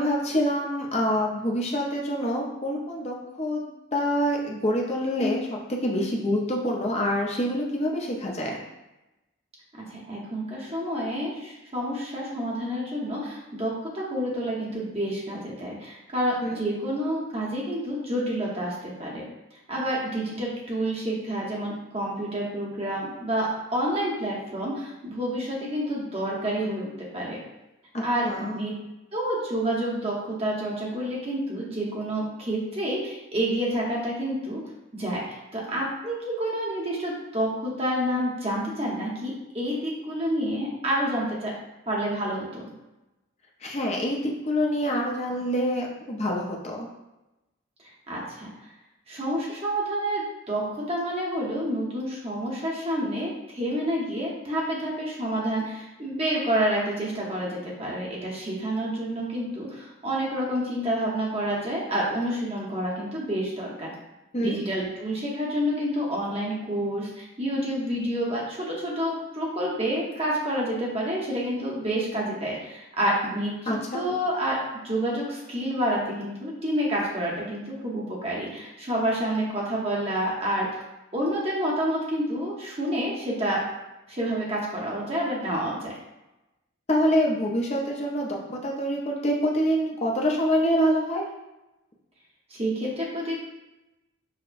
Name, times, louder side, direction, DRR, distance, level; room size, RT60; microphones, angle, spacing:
voice 1, 0.0-3.6 3.9-8.6 16.4-16.6 27.9-28.6 43.6-46.9 64.3-64.6 73.7-74.0 86.9-91.2, equal, 30° left, -2 dB, 0.6 m, -26 dB
voice 2, 9.9-19.2 19.7-27.4 28.0-28.7 29.1-34.6 34.9-41.5 41.9-42.6 48.1-48.5 49.1-63.9 64.4-73.5 73.9-74.6 74.8-80.8 81.1-83.6 84.1-85.9 92.5-93.4, right 1 dB, 30° right, -4 dB, 0.9 m, -28 dB
6.4 x 2.2 x 2.5 m, 0.98 s
head